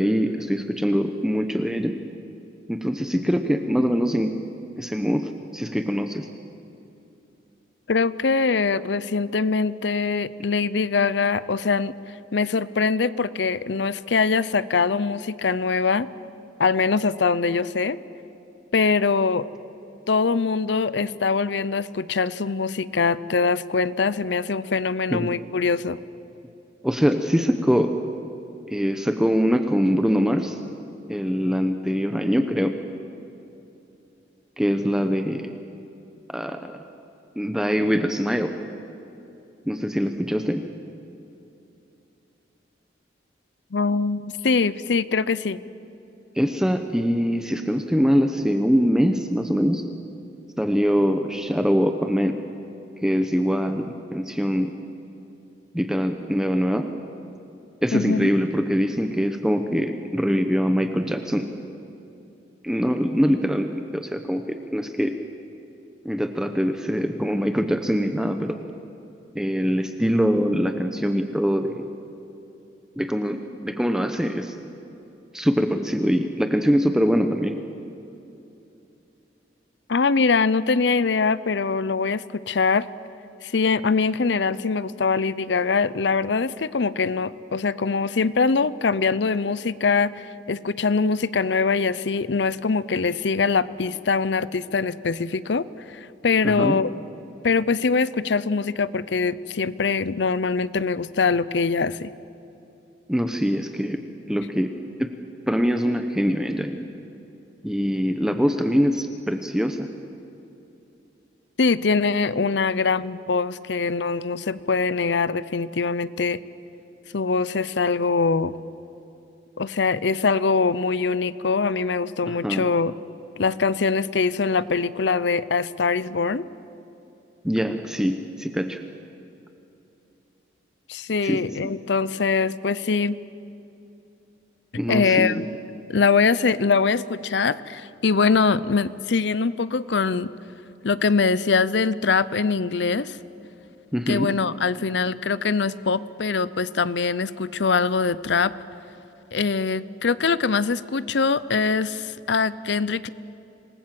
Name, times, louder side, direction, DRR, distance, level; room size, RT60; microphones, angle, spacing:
voice 1, 0.0-2.0 2.7-4.3 4.8-6.3 25.1-25.3 26.8-27.9 28.7-30.6 31.1-32.8 34.6-35.5 36.3-36.7 37.4-38.5 39.7-40.6 46.4-49.8 50.6-52.4 53.0-54.7 55.7-56.9 57.8-61.5 62.6-65.2 66.0-68.6 69.3-71.8 73.0-74.5 75.3-77.5 96.4-96.8 103.1-104.0 104.3-104.7 105.0-105.1 105.5-106.8 107.6-109.9 122.3-122.6 127.4-128.8 131.2-131.4 134.8-135.4 143.9-144.3, equal, 5° right, 6 dB, 0.9 m, -23 dB
voice 2, 7.9-11.9 12.3-16.1 16.6-18.0 18.7-19.5 20.1-26.0 43.7-45.6 57.9-58.3 79.9-82.9 83.4-96.9 97.4-102.1 111.6-116.4 117.1-118.5 119.6-122.9 123.4-126.4 130.9-133.2 134.9-135.5 135.9-140.3 140.8-143.2 144.1-148.5 149.3-153.1, left 4 dB, 70° left, 18 dB, 0.6 m, -23 dB
26.5 x 20.0 x 7.6 m, 2.8 s
head